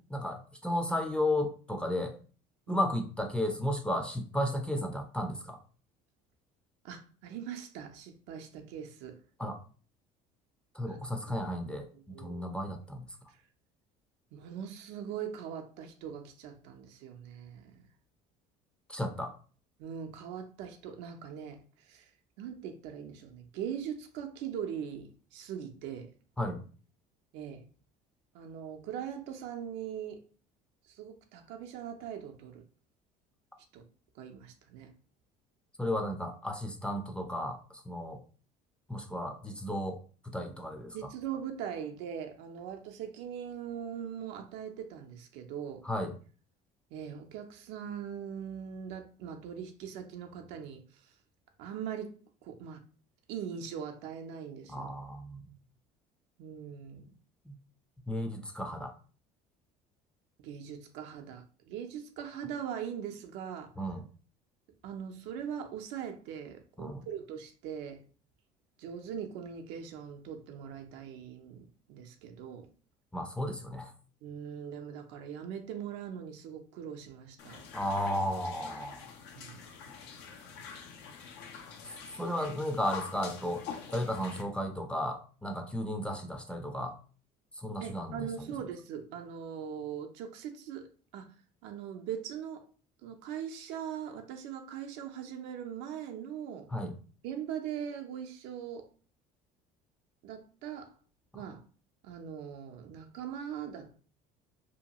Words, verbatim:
なんか人の採用とかでうまくいったケース、もしくは失敗したケースなんてあったんですか？あ、ありました。失敗したケース。あら、例えばお差し支えない範囲でどんな場合だったんですか？ものすごい変わった人が来ちゃったんですよね。来ちゃった。うん、変わった人、なんかね、なんて言ったらいいんでしょうね。芸術家気取りすぎて、はい。ええ、あの、クライアントさんにすごく高飛車な態度を取る人がいましたね。それはなんかアシスタントとか、その、もしくは実動部隊とかでですか？実動部隊で、あの、割と責任も与えてたんですけど、はい。えーお客さんだ、まあ、取引先の方にあんまりこう、まあ、いい印象を与えないんですよ。あうん、あ、芸術家肌。芸術家肌。芸術家肌はいいんですが、うん、あの、それは抑えて、こう、プうん。ロとして上手にコミュニケーション取ってもらいたいんですけど、まあそうですよね。うん、でもだからやめてもらうのにすごく苦労しました。ああ。それは何かあれですか、えっと、誰かさんの紹介とか、なんか求人雑誌出したりとか、そんな手え、段でしあの、たんでしょうか？そうです。あの、直接、あ、あの、別の、その会社、私が会社を始める前のはい。現場でご一緒だった、まあ、あの、仲間だっ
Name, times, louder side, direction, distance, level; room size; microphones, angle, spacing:
voice 1, 0.1-2.2 2.7-5.6 9.4-9.6 10.7-11.9 12.2-13.0 18.9-19.3 26.4-26.6 35.8-38.2 38.9-40.0 40.3-41.1 45.8-46.1 54.7-55.4 57.5-57.6 58.1-58.9 63.8-64.0 66.8-67.1 73.1-73.9 77.7-79.0 81.8-83.6 83.9-87.0 87.6-88.3 96.7-96.9, left 1 dB, 5° left, 0.5 m, -34 dB
voice 2, 6.8-9.2 10.9-11.0 11.5-11.6 11.9-12.6 13.3-13.4 14.3-17.7 19.8-22.1 22.4-26.1 27.3-27.7 28.3-30.2 30.9-32.6 33.7-33.8 34.1-34.9 40.9-45.8 46.9-51.1 51.6-52.1 52.4-52.8 53.3-55.0 56.4-57.1 60.4-63.7 64.8-68.0 68.8-72.7 74.2-77.6 79.3-79.7 87.8-90.9 91.1-91.3 91.6-92.7 93.0-96.7 97.2-98.9 100.2-100.9 101.3-101.6 102.0-104.0, right 8 dB, 75° right, 0.5 m, -41 dB
sound 1, 77.4-84.4, left 6 dB, 65° left, 0.6 m, -46 dB
2.8 x 2.2 x 2.8 m
supercardioid pair, 80°, 19 cm